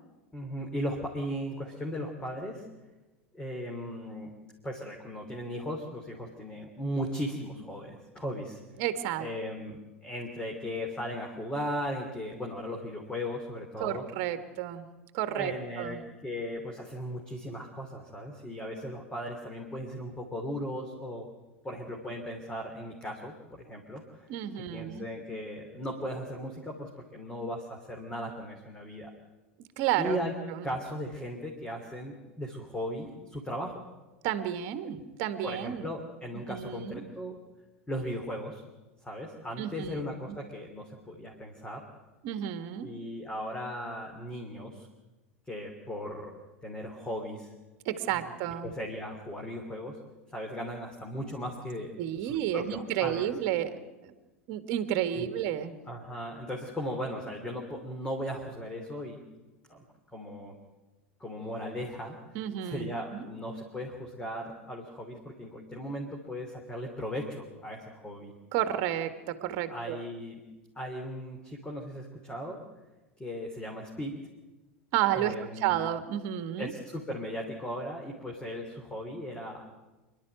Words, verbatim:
Ujú. Y los pa y en cuestión de los padres, em, pues, a ver, cuando tienen hijos, los hijos tienen muchísimos hobbies hobbies, Exacto. em, entre que salen a jugar, en que, bueno, ahora los videojuegos, sobre todo, Correcto, en correcto. el que, pues, hacen muchísimas cosas, ¿sabes? Y a veces los padres también pueden ser un poco duros o, por ejemplo, pueden pensar, en mi caso, por ejemplo, que Ujú. piensen que no puedes hacer música, pues, porque no vas a hacer nada con eso en la vida. Claro, Y hay claro. casos de gente que hacen de su hobby su trabajo. También, Por también. ejemplo, en un caso Ujú. concreto, los videojuegos, ¿sabes? Antes era una cosa Ujú. que no se podía pensar, Ujú. y ahora niños que por tener hobbies, Exacto. y pues sería jugar videojuegos, ¿sabes? Ganan hasta mucho más que sus Sí, es propios padres. increíble, mm, Y increíble. ajá, entonces es como, bueno, o sea, yo no po no voy a juzgar eso y como como moraleja sería, Ujú. no se puede juzgar a los hobbies porque en cualquier momento puedes sacarle provecho a ese hobby. Correcto, correcto. Hay hay un chico, no sé si has escuchado, que se llama Speed, Ah, lo he em, escuchado. es Ujú. supermediático ahora y, pues, él, su hobby era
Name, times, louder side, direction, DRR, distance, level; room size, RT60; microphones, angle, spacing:
voice 1, 0.3-2.6 3.3-4.3 4.6-8.6 9.2-14.0 15.3-21.3 21.6-24.3 24.7-29.1 30.0-30.3 30.6-33.8 35.4-37.4 37.9-38.6 39.0-41.8 42.8-44.9 45.5-46.3 46.6-47.5 48.1-48.3 48.6-50.0 50.3-51.9 52.2-53.2 55.1-55.3 55.9-59.2 59.7-59.8 60.1-60.5 61.2-62.2 62.6-68.3 69.7-70.4 70.7-72.6 73.2-74.1 75.1-75.7 76.6-79.6, equal, 15° left, 0 dB, 3.3 m, -37 dB
voice 2, 8.8-9.3 13.8-14.9 15.1-16.0 24.3-25.1 29.8-30.2 30.5-30.8 34.2-35.9 36.5-37.0 39.6-40.0 40.3-40.4 42.2-42.9 47.8-48.7 52.0-54.1 54.5-55.8 62.3-63.2 68.5-70.0 74.9-76.7, right 11 dB, 45° right, 11 dB, 1.6 m, -31 dB
27.0 x 11.5 x 9.1 m, 1.1 s
figure-of-eight pair, 85°, 7 cm